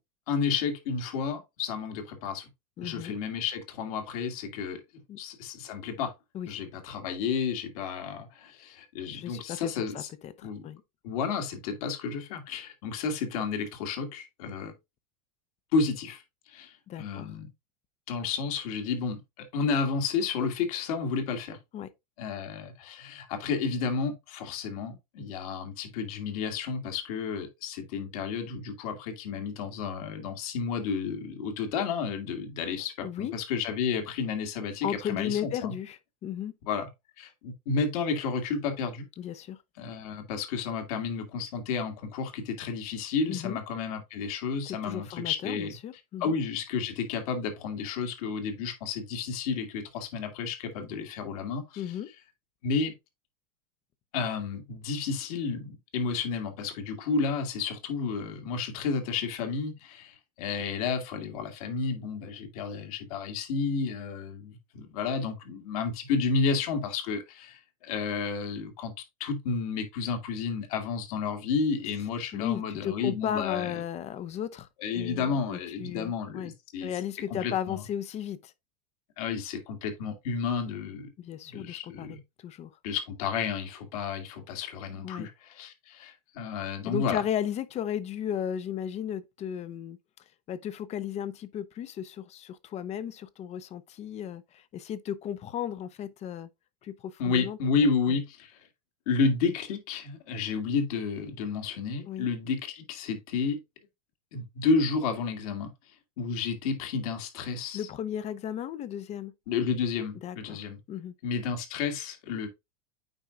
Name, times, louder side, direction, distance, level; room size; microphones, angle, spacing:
voice 1, 0.3-2.5 2.8-4.8 5.2-6.1 6.5-10.1 10.4-10.7 11.0-14.7 15.7-16.2 16.5-17.5 18.1-21.6 22.2-35.7 36.7-36.9 37.2-39.0 39.8-45.8 46.2-51.8 52.6-52.9 54.1-68.9 69.2-73.7 74.8-76.9 77.4-77.8 79.2-81.1 81.5-82.2 82.8-87.2 97.2-98.6 99.1-103.6 104.3-105.7 106.2-107.8 109.5-110.8 111.2-112.5, left 5 dB, 65° left, 2.0 m, -31 dB
voice 2, 2.8-3.1 5.1-5.2 6.3-6.5 9.1-10.8 16.9-17.3 21.7-21.9 33.0-33.3 34.8-36.5 39.2-39.6 43.3-43.6 44.8-46.3 51.8-52.1 72.3-76.5 76.8-78.5 81.2-82.7 85.0-85.3 86.8-90.0 90.5-96.5 96.8-97.6 98.1-98.2 102.1-102.3 107.7-109.3 110.2-110.6 110.9-111.1, left 9 dB, 35° left, 0.7 m, -35 dB
8.9 x 4.6 x 2.4 m
hypercardioid pair, 105°, 20 cm